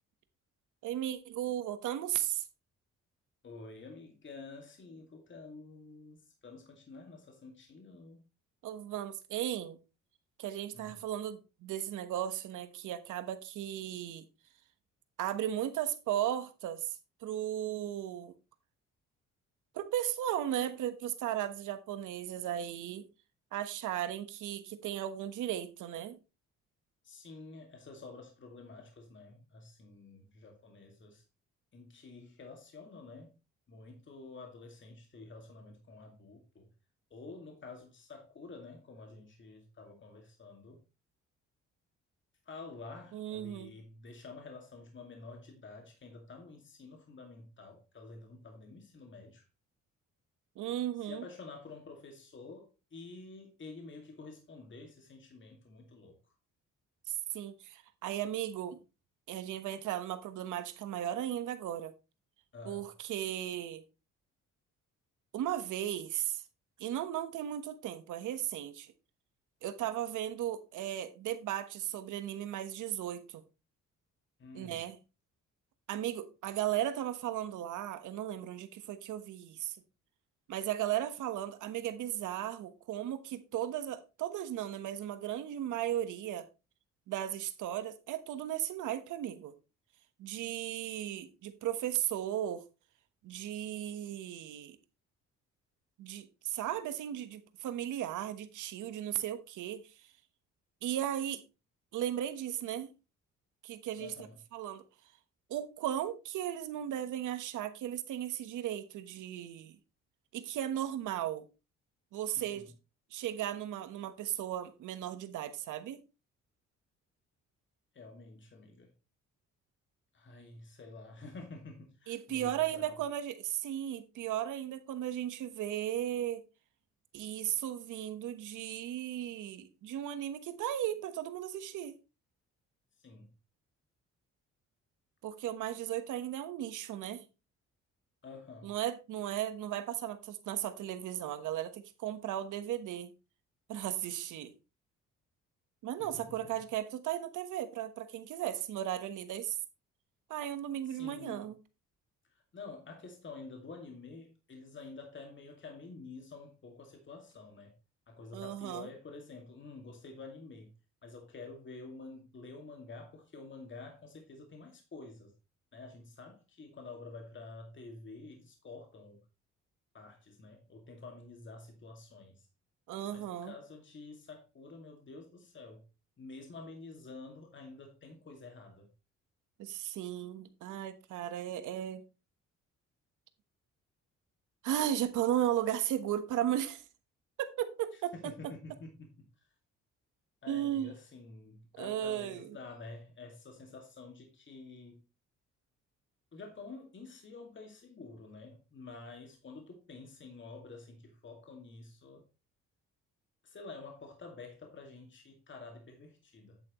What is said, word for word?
Oi, amigo, voltamos? Oi, amiga. Sim, voltamos. Vamos continuar nosso assuntinho? Ou vamos? Hein? Que a gente tava Hum. falando desse negócio, né? Que acaba que abre muitas portas pro, pro pessoal, né? Pro, pros tarados japoneses aí acharem que, que tem algum direito, né? Sim, essas obras problemáticas, né? Assim, japonesas, em que relacionam, né? Muito adolescente ter relacionamento com adulto. Ou no caso de Sakura, né? Como a gente estava conversando, falar Uhum. ali, deixar uma relação de uma menor de idade que ainda está no ensino fundamental, porque elas ainda não estavam nem no ensino médio, se Uhum. apaixonar por um professor e ele meio que corresponder a esse sentimento muito louco. Sim. Aí, amigo, a gente vai entrar numa problemática maior ainda agora. Ah, Porque uma vez, e não, não tem muito tempo, é recente, eu tava vendo é, debates sobre anime mais dezoito, hum, né? Amigo, a galera tava falando lá, eu não lembro onde que foi que eu vi isso, mas a galera falando, amigo, é bizarro como que todas, a- todas não, né? Mas uma grande maioria das histórias é tudo nesse naipe, amigo. De, de professor, de de, sabe, assim, de, de familiar, de tio, de não sei o quê. E aí, lembrei disso, né? Que, que a gente estava aham. falando. O quão que eles não devem achar que eles têm esse direito de. E que é normal você Uhum. chegar numa, numa pessoa menor de idade, sabe? Realmente, amiga. Ai, sei lá. E Me pior deixa ainda é quando bravo. a gente. Sim, e pior ainda é quando a gente vê isso vindo de, de um anime que tá aí pra todo mundo assistir. Sim. Porque o mais dezoito ainda é um nicho, né? Não Aham. é, não é, não vai passar na, na sua televisão. A galera tem que comprar o D V D pra assistir. Mas não, Sakura Card Uhum. Captor tá aí na T V pra, pra quem quisesse, no horário ali das. Ah, é um domingo de manhã. Sim. Não, a questão ainda do anime, eles ainda até meio que amenizam um pouco a situação, né? A coisa tá pior é, Aham. por exemplo, hum, gostei do anime, mas eu quero ver o man ler o mangá porque o mangá com certeza tem mais coisas, né? A gente sabe que quando a obra vai pra T V, eles cortam partes, né? Ou tentam amenizar situações. Mas no Aham. caso de Sakura, meu Deus do céu, mesmo amenizando, ainda tem coisa errada. Sim. Ai, cara, é, é... Ai, Japão não é um lugar seguro para mulher. Ai, amiga, assim, a- às vezes Ai. dá, né? Essa sensação de que o Japão em si é um país seguro, né? Mas quando tu pensa em obras assim que focam nisso, sei lá, é uma porta aberta pra gente tarada e pervertida.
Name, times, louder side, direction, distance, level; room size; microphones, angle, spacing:
voice 1, 0.8-2.4 8.6-9.8 10.4-14.2 15.2-18.3 19.7-23.0 23.5-26.2 43.1-43.7 50.6-51.2 57.3-58.8 59.3-61.9 62.6-63.8 65.3-66.4 66.8-68.9 69.6-73.4 74.5-75.0 75.9-79.8 80.5-86.5 87.1-89.6 90.2-92.6 93.2-94.8 96.0-99.8 100.8-101.4 101.9-102.9 103.6-104.1 104.5-104.8 105.5-109.8 110.3-111.5 112.1-112.6 113.1-116.0 122.1-126.4 127.1-131.9 135.2-137.2 138.6-143.1 143.7-144.5 145.8-149.6 150.3-151.6 158.3-158.9 172.9-173.5 179.6-182.0 184.6-186.8 187.4-188.3 190.5-190.9 191.8-192.5, right 11 dB, 85° right, 1.3 m, -36 dB
voice 2, 3.4-8.2 10.7-11.0 27.0-31.2 31.7-33.4 33.7-36.7 37.1-40.8 42.5-49.4 51.0-56.2 62.5-62.9 74.4-74.8 104.0-104.4 112.4-112.7 117.9-118.9 120.1-123.0 133.0-133.3 138.2-138.7 146.0-146.5 150.9-151.5 152.3-157.7 158.1-160.7 161.0-165.3 165.7-169.2 169.9-172.5 173.1-175.9 176.2-178.9 187.9-189.3 190.4-195.0 196.3-202.2 203.4-206.6, left 3 dB, 40° left, 2.2 m, -49 dB
9.6 x 8.4 x 3.1 m
cardioid pair, 90°, 30 cm